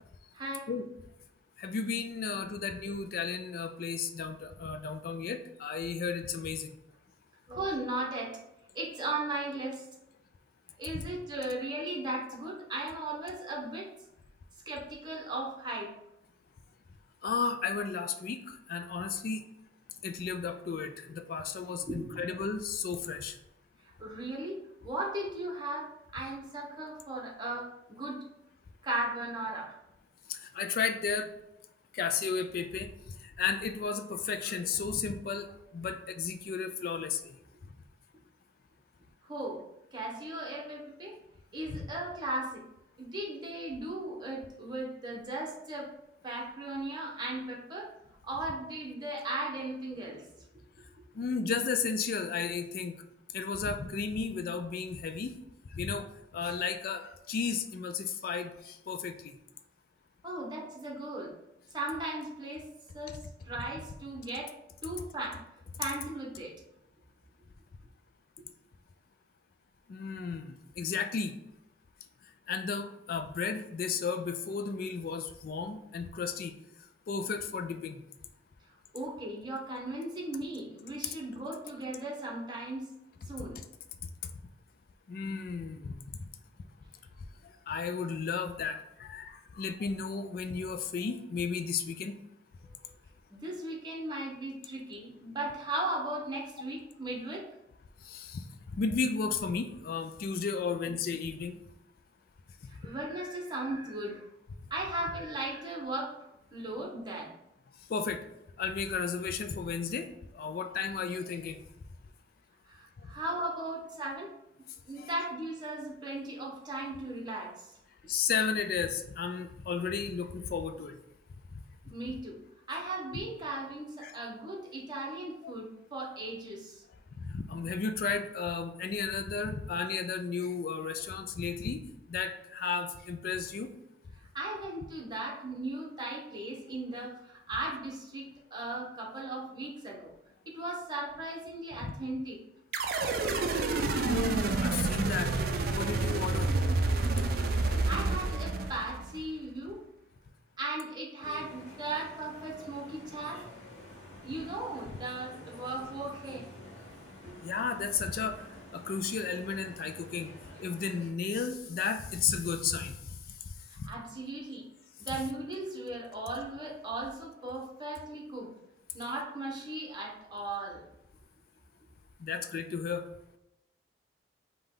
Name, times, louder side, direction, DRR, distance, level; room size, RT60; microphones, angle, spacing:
voice 1, 0.3-0.7 7.5-8.4 8.7-9.9 10.8-13.9 14.7-15.9 21.8-22.3 24.0-24.6 24.8-25.9 26.1-28.2 28.8-29.7 39.2-39.6 39.9-41.2 41.5-42.6 43.0-45.9 46.2-47.9 48.2-50.3 60.2-61.3 61.7-62.7 62.9-64.6 64.8-65.4 65.8-66.5 78.9-82.9 83.3-83.6 93.3-97.5 102.7-104.3 104.7-106.2 106.5-107.3 112.6-114.3 114.9-117.7 121.8-122.4 122.7-126.8 134.3-140.1 140.5-142.4 147.7-149.8 150.6-153.5 154.2-156.5 157.2-157.3 163.7-164.7 165.0-168.5 168.9-170.8, right 2 dB, 25° right, -2 dB, 0.9 m, -37 dB
voice 2, 1.6-6.7 10.9-11.1 17.2-19.4 20.0-23.4 30.3-31.3 31.9-32.9 33.4-37.4 41.7-41.9 51.2-52.9 53.3-55.3 55.7-56.1 56.3-59.3 60.3-60.4 63.1-63.2 69.9-71.3 72.5-76.5 77.1-78.0 85.1-86.0 87.7-92.1 98.0-98.4 98.7-101.5 107.9-108.2 108.6-110.1 110.3-111.6 115.0-115.1 118.1-121.0 124.0-124.2 127.2-131.8 132.1-133.7 141.8-141.9 143.8-145.3 145.7-146.5 157.4-158.4 158.7-160.3 160.6-163.2 172.2-173.0, left 5 dB, 55° left, 7 dB, 0.3 m, -33 dB
sound 1, 142.7-149.2, right 3 dB, 55° right, 0.4 m, -29 dB
sound 2, 151.2-161.1, left 1 dB, 40° left, 1.1 m, -49 dB
5.2 x 2.3 x 3.7 m, 0.87 s
head